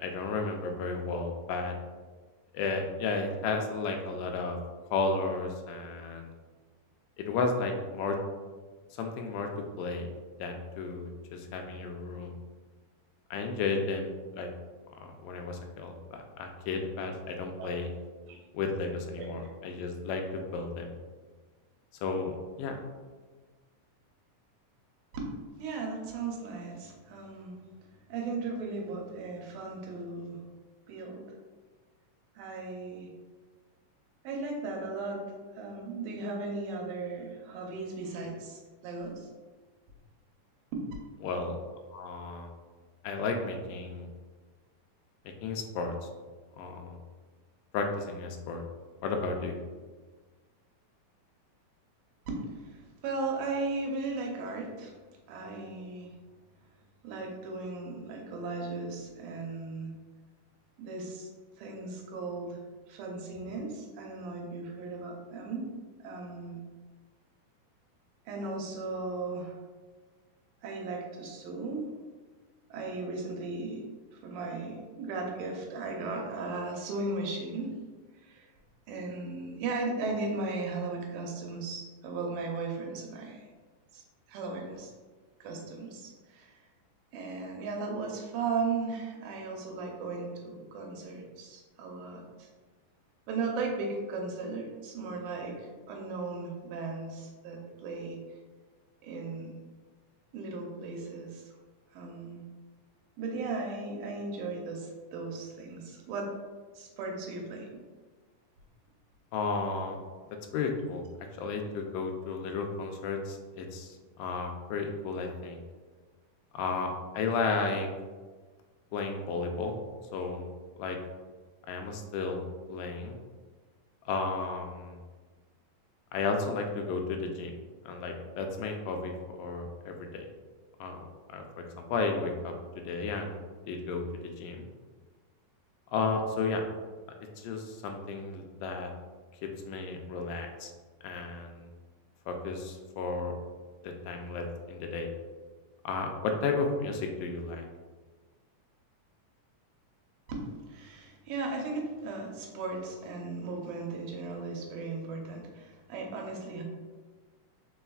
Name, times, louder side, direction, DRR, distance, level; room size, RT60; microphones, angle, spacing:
voice 1, 0.0-1.8 2.5-4.6 4.9-6.3 7.2-8.2 9.0-9.5 9.8-10.1 10.4-12.3 13.3-14.5 15.0-17.9 18.5-20.9 22.0-22.8 41.2-41.6 41.9-42.5 43.0-44.1 45.4-46.0 46.6-47.0 47.7-48.6 49.0-49.6 109.3-110.0 110.5-111.0 111.4-115.6 116.5-117.9 118.9-119.8 120.1-120.5 120.8-121.0 121.7-123.2 124.1-125.0 126.1-127.5 127.9-130.3 130.8-133.4 133.7-134.7 135.9-136.6 137.4-138.9 139.4-140.7 141.0-141.7 142.3-143.3 143.8-145.1 145.9-147.7, left 4 dB, 80° left, 3 dB, 2.1 m, -33 dB
voice 2, 25.5-27.6 28.1-30.4 30.9-31.2 32.4-33.1 34.2-39.3 40.7-40.8 52.3-54.9 55.3-56.1 57.0-59.9 60.8-61.3 61.6-62.6 62.9-65.7 66.0-66.7 68.3-69.6 70.6-71.9 72.7-73.8 74.1-77.7 78.1-78.5 78.9-83.4 83.9-84.9 85.4-86.6 87.1-92.5 93.3-98.2 99.0-99.5 100.3-101.5 101.9-102.4 103.2-106.3 106.7-107.7 150.3-150.4 150.7-156.6, right 3 dB, 85° right, 0 dB, 2.5 m, -36 dB
4.8 x 4.3 x 2.3 m, 1.4 s
omnidirectional pair, 3.9 m